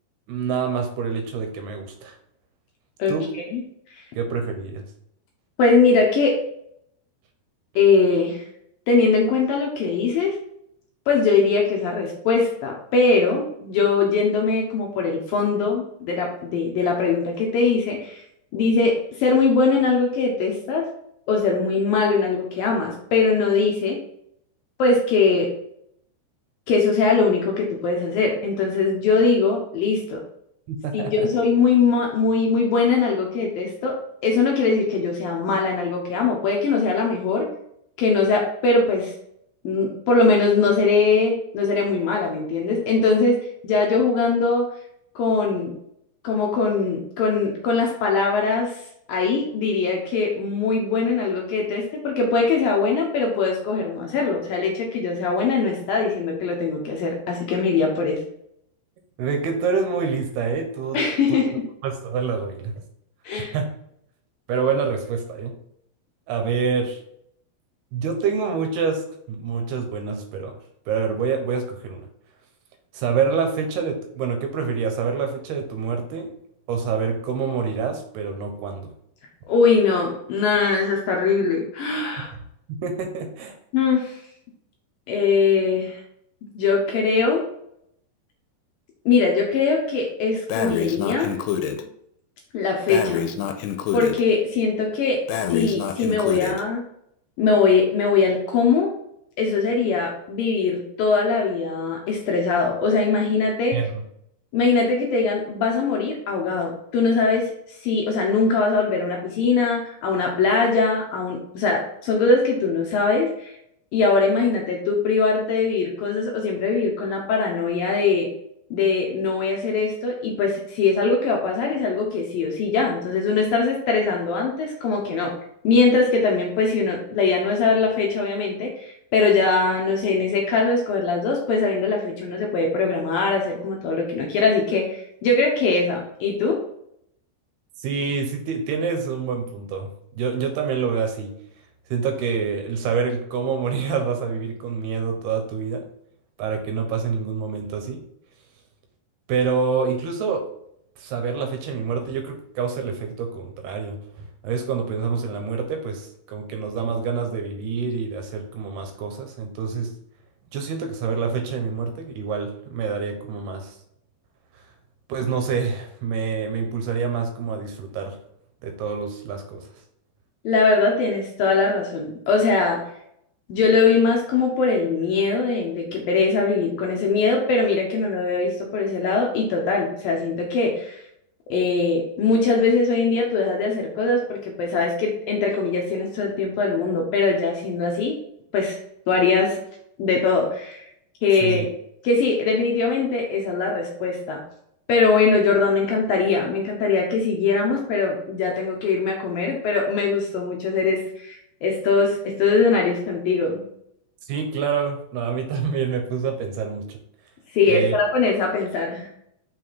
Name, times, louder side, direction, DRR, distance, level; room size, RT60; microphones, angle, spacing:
voice 1, 0.3-2.2 3.1-3.3 4.2-4.8 30.7-31.3 59.2-61.0 61.8-62.7 63.5-63.7 64.5-65.5 66.3-67.0 67.9-70.5 70.9-72.1 72.9-76.3 76.7-78.9 82.7-83.5 103.7-103.9 137.8-139.9 140.2-141.3 141.9-145.8 146.4-148.0 149.3-150.5 151.0-159.9 160.5-163.7 165.1-168.2 168.6-169.6 191.4-191.7 204.3-206.9 207.7-208.0, right 5 dB, 75° right, 4 dB, 2.7 m, -26 dB
voice 2, 3.0-3.6 4.0-4.1 5.6-6.4 7.8-8.4 8.9-10.4 11.1-18.2 18.5-20.9 21.3-24.0 24.8-25.5 26.7-30.2 30.9-33.9 34.2-37.5 38.0-39.1 39.6-43.4 43.6-44.7 45.2-45.7 46.2-48.8 49.1-58.2 60.9-61.6 63.3-63.6 79.5-82.3 83.7-84.2 85.1-86.0 86.5-87.4 89.1-91.4 92.5-93.3 93.9-95.2 95.5-96.8 97.4-98.9 99.4-103.8 104.5-107.5 107.8-113.5 113.9-118.3 118.7-125.3 125.6-136.6 170.4-172.8 173.5-181.0 181.5-188.2 188.5-188.8 189.1-189.6 190.0-190.8 191.2-191.6 192.0-194.4 194.9-203.6 207.5-209.1, left 4 dB, 70° left, 0 dB, 2.3 m, -21 dB
Breathing, 90.5-91.8 92.9-94.2 95.3-96.6, left 8 dB, 90° left, 2.8 m, -27 dB
6.1 x 4.8 x 4.1 m, 0.72 s
omnidirectional pair, 4.9 m